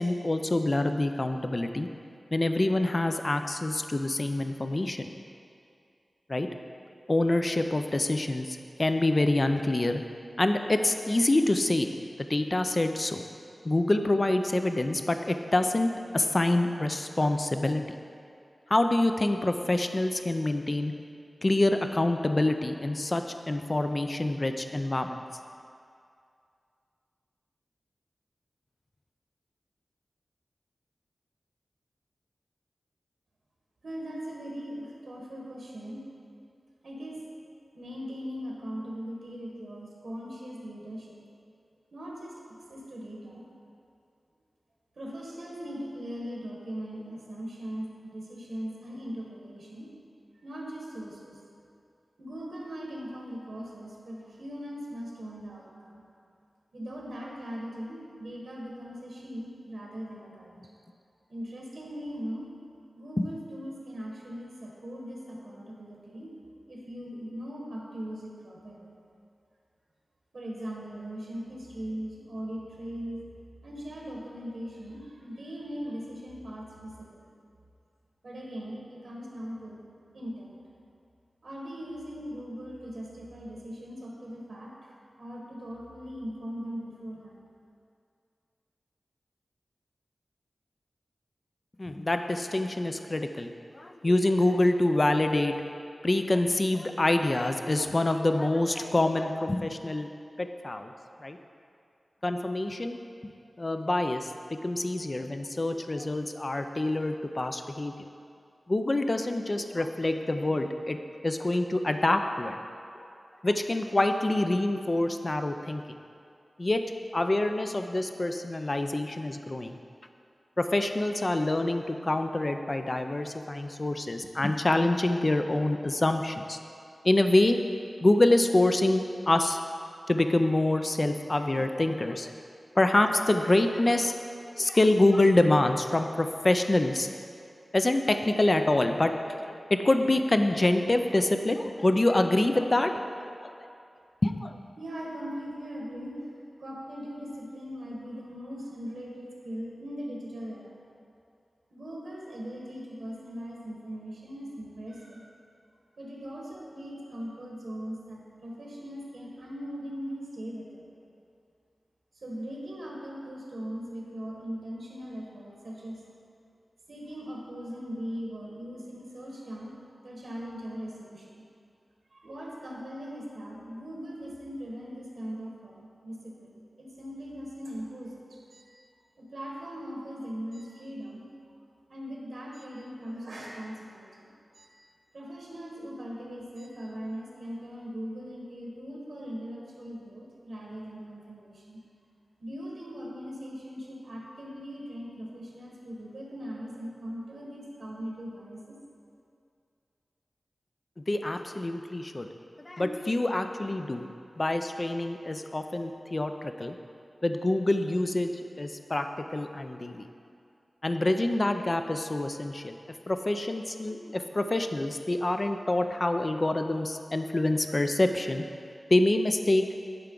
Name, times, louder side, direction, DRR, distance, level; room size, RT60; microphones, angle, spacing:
voice 1, 0.0-1.9 2.3-5.1 6.3-6.5 7.1-10.0 10.4-11.9 12.3-13.3 13.6-18.0 18.7-20.9 21.4-25.2 63.2-63.3 91.8-95.5 96.0-100.1 100.4-100.9 101.2-101.4 102.2-103.0 103.2-103.3 103.6-107.9 108.7-111.0 111.2-112.6 113.4-115.8 116.6-116.8 117.1-119.8 120.6-126.6 127.0-127.6 128.0-129.6 130.1-132.3 132.8-134.1 134.5-137.1 137.7-143.5 144.2-144.6 201.1-202.3 202.6-204.1 204.4-206.8 207.2-208.3 208.6-210.1 210.8-212.8 213.1-218.4 218.9-219.6, left 2 dB, 35° left, 7 dB, 0.4 m, -26 dB
voice 2, 33.8-36.0 36.8-37.2 37.7-41.2 41.9-42.4 42.7-43.4 44.9-49.9 50.4-51.4 52.2-56.0 56.7-60.6 61.3-62.5 62.9-66.3 66.7-69.0 70.3-73.3 73.6-77.3 78.2-79.8 80.1-80.6 81.4-87.4 144.8-150.8 151.7-155.3 156.0-160.8 162.1-166.0 166.9-169.7 170.0-171.4 172.1-178.7 179.2-181.5 181.9-184.7 185.1-191.8 192.4-198.8, equal, 80° right, -3 dB, 1.3 m, -40 dB
10.5 x 4.5 x 3.8 m, 2.4 s
wide cardioid pair, 70°, 0 cm